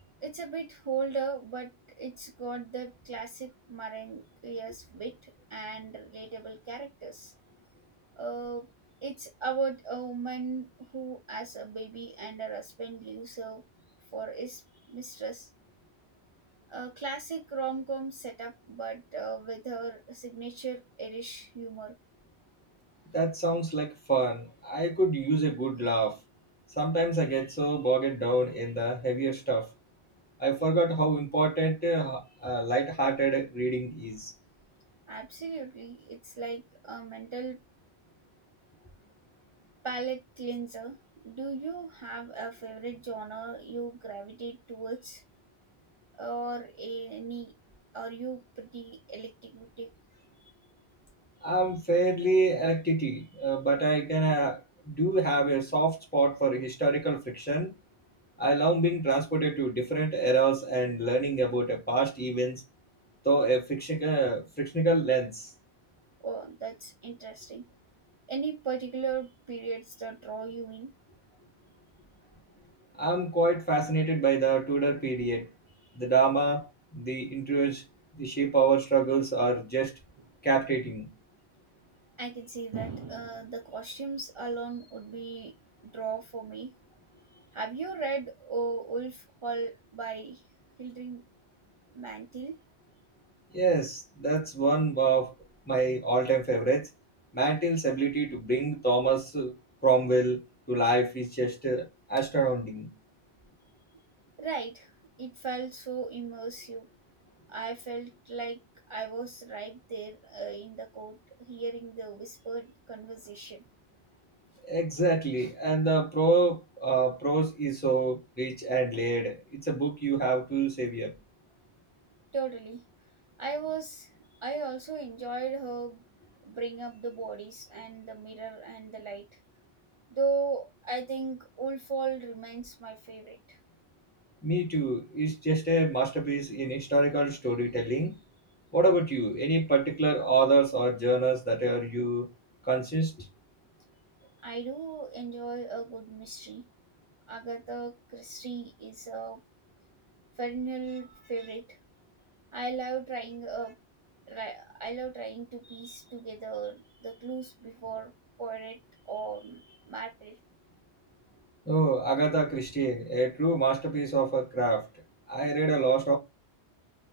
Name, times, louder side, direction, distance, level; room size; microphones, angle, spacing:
voice 1, 0.2-1.7 2.0-7.3 8.2-8.7 9.0-13.6 14.1-14.6 14.9-15.5 16.7-21.9 35.1-37.6 39.8-41.0 41.2-45.2 46.2-47.5 47.9-49.9 50.4-50.5 66.2-67.6 68.3-70.9 75.9-76.0 82.2-85.5 85.8-86.7 87.5-90.4 90.8-91.2 91.9-92.5 104.4-104.9 105.2-106.9 107.5-108.6 108.9-113.6 115.4-115.5 122.3-122.8 123.4-124.1 124.4-126.0 126.4-129.2 130.1-133.6 144.4-146.6 147.3-149.4 150.4-151.8 152.5-153.7 154.3-158.1 158.4-158.8 159.1-160.4, right 5 dB, 50° right, 0.3 m, -36 dB
voice 2, 23.1-26.2 26.8-29.7 30.4-34.3 51.4-54.6 54.9-57.7 58.4-62.6 63.2-65.5 73.0-75.5 75.9-77.8 78.2-79.9 80.4-81.1 93.5-95.3 95.7-96.9 97.3-99.5 99.8-100.4 100.7-102.9 114.7-121.1 134.4-138.1 138.7-142.3 142.6-143.1 155.9-156.0 161.7-164.9 165.3-166.2, right 3 dB, 10° left, 1.2 m, -26 dB
3.7 x 2.5 x 3.0 m
omnidirectional pair, 1.1 m